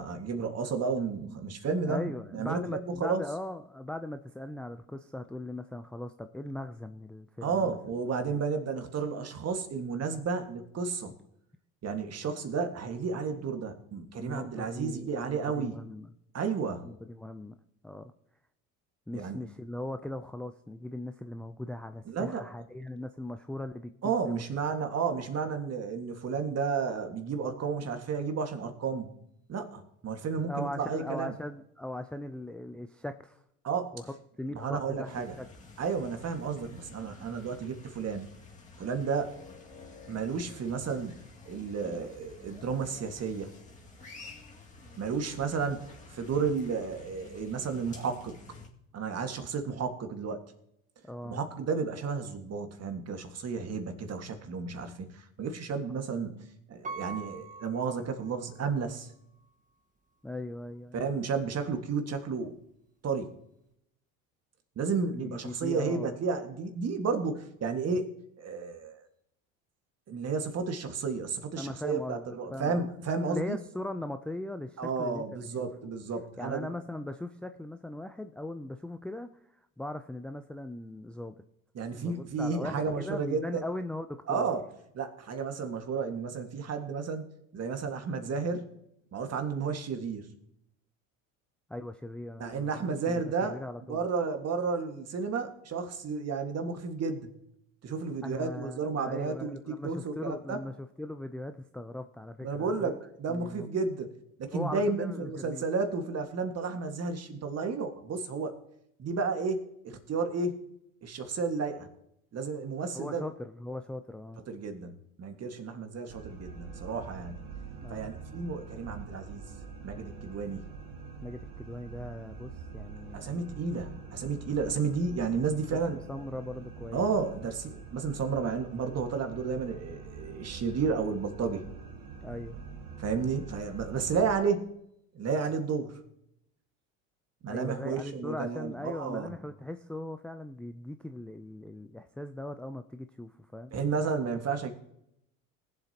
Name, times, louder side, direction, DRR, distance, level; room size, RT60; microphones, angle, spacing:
voice 1, 0.0-2.0 2.3-3.2 7.4-11.1 11.8-15.8 16.3-16.9 19.1-19.4 22.1-22.4 24.0-29.1 29.5-31.3 33.6-34.0 34.5-35.3 35.8-38.3 38.8-39.3 40.1-41.2 41.5-43.5 45.0-48.4 48.9-50.4 51.2-55.1 55.4-56.4 56.7-59.1 60.9-62.6 63.0-63.3 64.7-68.1 68.4-68.9 70.1-73.6 74.8-76.7 81.7-83.6 84.3-84.6 84.9-87.2 87.5-88.7 89.1-90.3 92.4-93.6 93.9-97.3 97.8-100.6 102.4-104.1 104.4-108.6 109.0-110.6 111.0-111.9 112.3-113.2 114.5-117.4 117.9-119.4 119.8-120.6 123.1-126.0 126.9-131.6 133.0-134.7 135.1-136.0 137.4-139.3 143.7-144.7, right 5 dB, 40° right, 6 dB, 1.8 m, -32 dB
voice 2, 1.9-7.8 8.3-8.4 14.2-16.1 16.8-17.6 17.8-18.1 19.1-24.4 30.5-33.4 33.9-35.5 51.0-51.4 60.2-61.1 65.1-66.1 71.6-72.9 73.2-75.3 75.6-75.7 76.4-79.3 79.8-81.3 81.8-84.5 91.7-94.1 98.2-103.0 103.3-103.7 104.5-105.7 112.9-114.4 117.8-118.1 121.2-123.4 125.7-127.1 132.2-132.6 137.5-143.8, left 1 dB, 5° left, 8 dB, 0.4 m, -39 dB
sound 1, 35.1-48.7, left 3 dB, 20° left, 2.2 m, -51 dB
Piano, 56.8-58.8 59.4-59.5, right 4 dB, 20° right, 1.4 m, -43 dB
sound 2, 116.1-134.4, right 5 dB, 75° right, 1.9 m, -45 dB
20.5 x 7.8 x 2.9 m, 0.79 s
hypercardioid pair, 80°, 40 cm